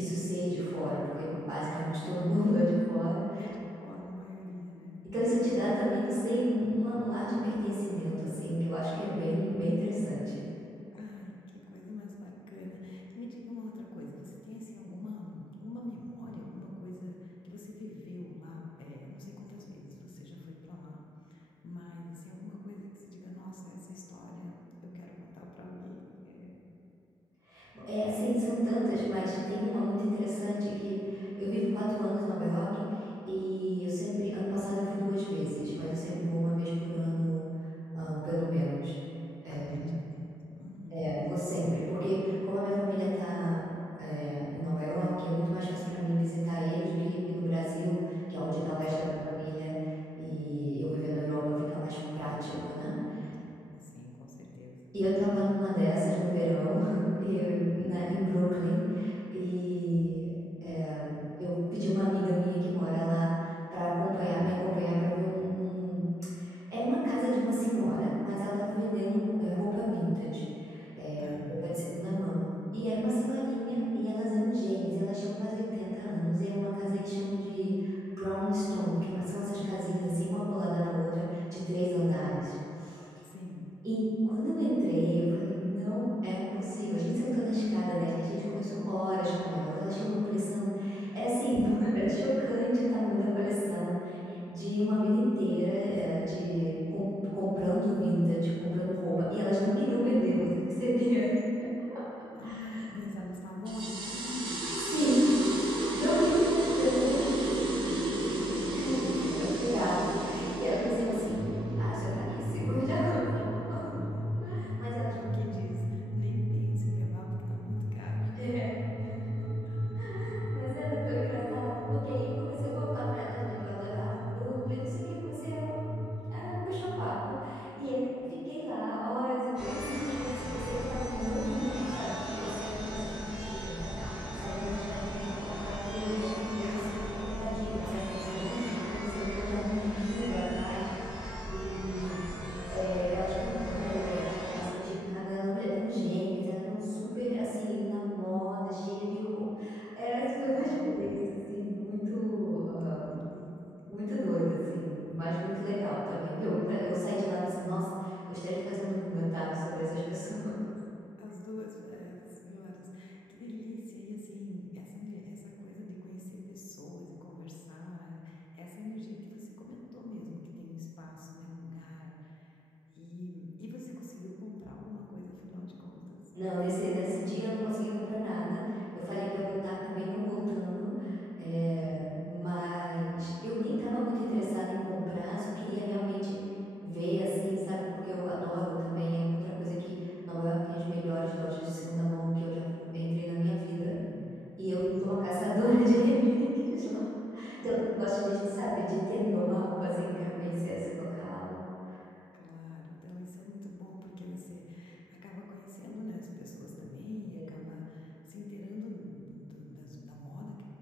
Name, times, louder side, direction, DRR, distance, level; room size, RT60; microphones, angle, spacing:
voice 1, 0.0-3.4 5.1-10.4 27.4-37.7 37.9-38.9 39.4-39.9 40.9-43.6 44.0-53.3 54.9-60.3 60.6-82.5 82.8-83.0 83.8-102.0 102.4-102.8 104.9-105.3 105.9-107.2 108.7-111.4 111.8-113.8 114.4-115.3 118.3-119.4 119.9-125.7 126.3-142.2 142.5-153.2 153.9-160.5 176.3-186.4 186.8-192.6 192.9-193.9 194.6-201.6 201.8-202.0 207.3-207.5, equal, 35° right, -12 dB, 0.9 m, -32 dB
voice 2, 3.4-4.9 10.9-11.3 11.7-26.6 39.5-41.2 48.9-49.2 53.2-53.4 53.7-54.8 55.1-55.5 71.2-71.8 73.7-73.8 82.2-82.3 83.2-83.7 91.6-92.0 100.0-100.4 102.3-104.7 105.0-106.1 107.0-108.7 113.8-114.3 115.1-118.6 119.6-119.9 127.8-128.5 135.1-135.4 141.4-142.5 150.6-151.2 153.1-153.5 160.5-160.8 161.2-172.6 172.9-176.2 179.4-179.7 181.7-182.2 193.9-194.4 194.7-195.2 197.5-198.0 198.4-198.6 202.3-210.7, left 2 dB, 65° left, -1 dB, 0.4 m, -45 dB
sound 1, 103.7-114.7, right 1 dB, 60° right, 0.4 m, -33 dB
sound 2, 111.3-127.0, equal, 45° left, 0.7 m, -35 dB
sound 3, 129.6-144.7, equal, 5° right, 0.5 m, -39 dB
2.8 x 2.0 x 2.6 m, 2.7 s
wide cardioid pair, 130°, 9 cm